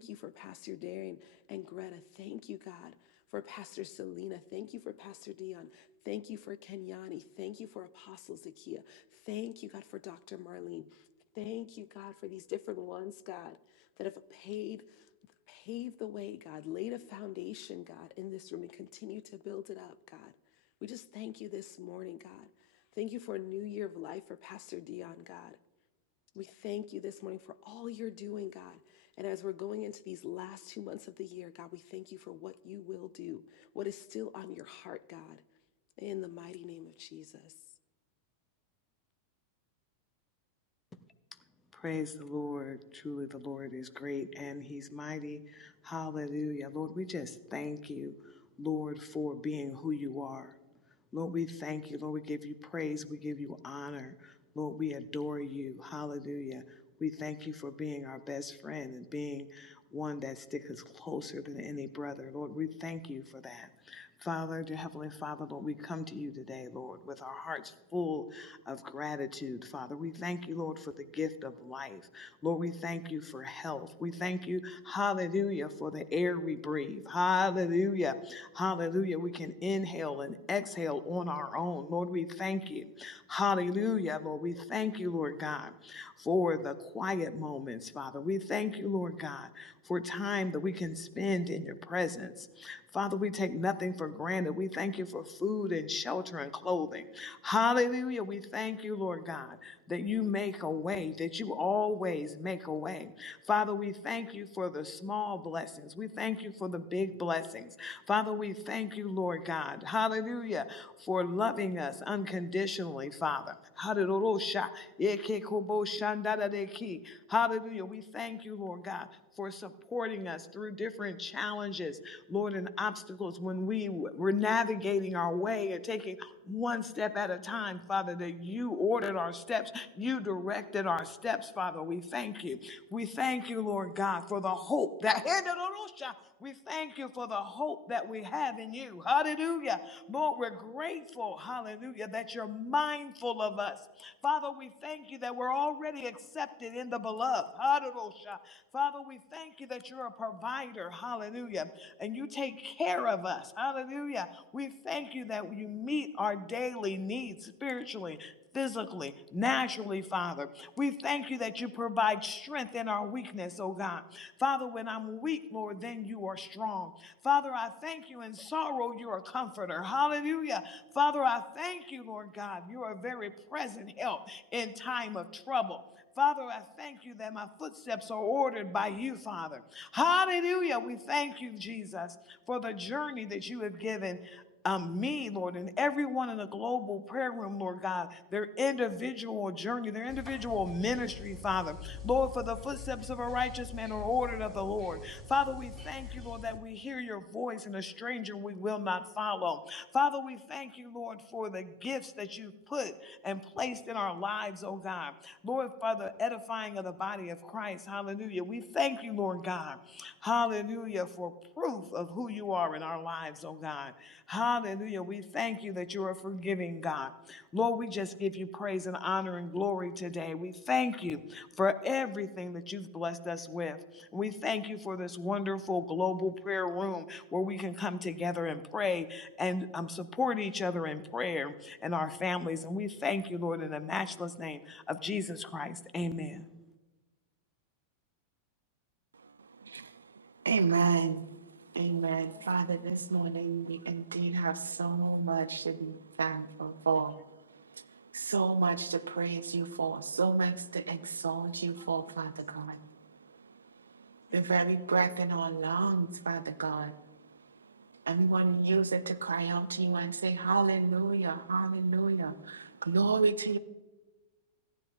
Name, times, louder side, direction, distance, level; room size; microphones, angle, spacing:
voice 1, 0.0-3.0 3.3-11.0 11.3-15.0 15.5-20.3 20.8-22.5 23.0-25.6 26.4-35.4 36.0-37.5 242.3-242.4 242.8-242.9 251.8-251.9 254.3-254.4, left 15 dB, 45° left, 0.3 m, -42 dB
voice 2, 41.7-48.1 48.6-50.5 51.1-56.6 57.0-119.1 119.4-136.1 136.4-175.8 176.2-236.5, left 4 dB, 15° left, 0.7 m, -34 dB
sound 1, 190.1-196.6, left 5 dB, ahead, 2.1 m, -44 dB
voice 3, 239.2-263.6, right 4 dB, 75° right, 0.3 m, -30 dB
16.5 x 10.0 x 2.4 m
figure-of-eight pair, 90°, 0 cm